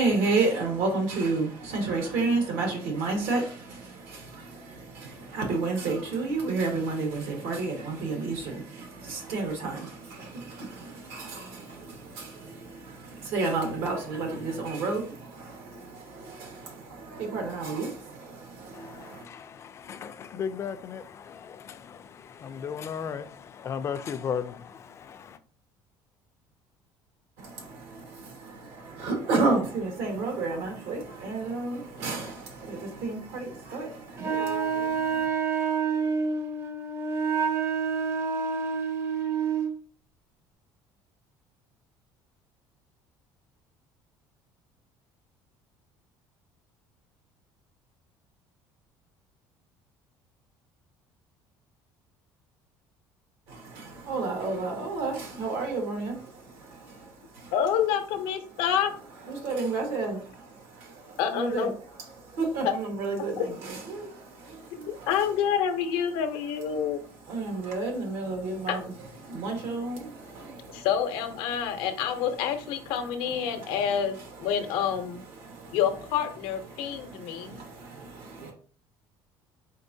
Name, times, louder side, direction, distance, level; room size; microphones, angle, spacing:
voice 1, 0.0-19.3 27.4-35.3 53.5-57.5 58.5-58.7 59.1-65.3 66.1-71.0 71.4-78.5, right 3 dB, 85° right, 1.6 m, -32 dB
voice 2, 18.7-25.4, left 7 dB, 35° left, 0.3 m, -36 dB
Wind instrument woodwind instrument, 34.2-39.7, right 5 dB, 30° right, 0.6 m, -28 dB
voice 3, 57.5-58.9 61.2-61.7 63.4-63.5 64.8-67.0 68.7-68.8 70.7-75.2 75.7-77.6, left 8 dB, 85° left, 0.7 m, -28 dB
4.4 x 3.6 x 2.7 m
cardioid pair, 135°, 9 cm